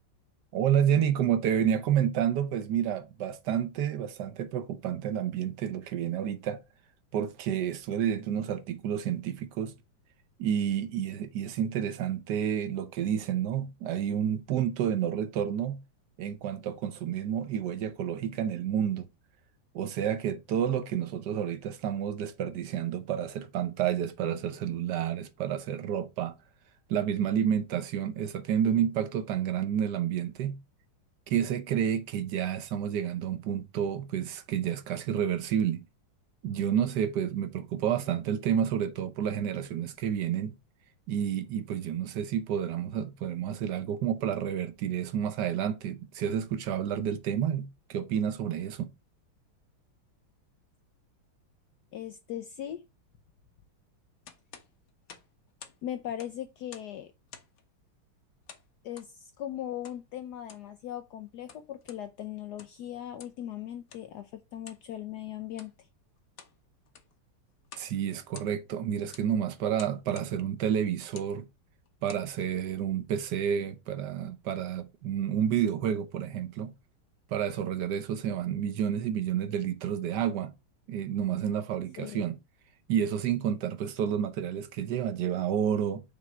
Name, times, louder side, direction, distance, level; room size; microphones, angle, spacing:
voice 1, 0.5-6.6 7.1-9.7 10.4-15.8 16.2-19.1 19.7-26.3 26.9-30.6 31.3-35.8 36.4-40.5 41.1-48.9 67.8-71.5 72.0-76.7 77.3-80.5 80.9-82.4 82.9-86.0, right 9 dB, 70° right, 1.0 m, -30 dB
voice 2, 51.9-52.8 55.8-57.1 58.8-65.9 82.0-82.2, left 11 dB, 85° left, 0.8 m, -39 dB
sound 1, 54.2-55.8 56.1-57.0 57.3-57.6 58.5-59.1 59.8-60.0 60.4-60.7 61.3-62.0 62.4-62.8 63.2-63.4 63.9-64.1 64.6-64.9 65.5-65.7 66.2-66.6 66.9-67.2 67.6-67.9 68.2-68.7 69.1-69.3 69.8-70.3 71.0-71.3 71.9-72.3, left 7 dB, 60° left, 1.0 m, -50 dB
6.0 x 3.3 x 5.7 m
omnidirectional pair, 2.4 m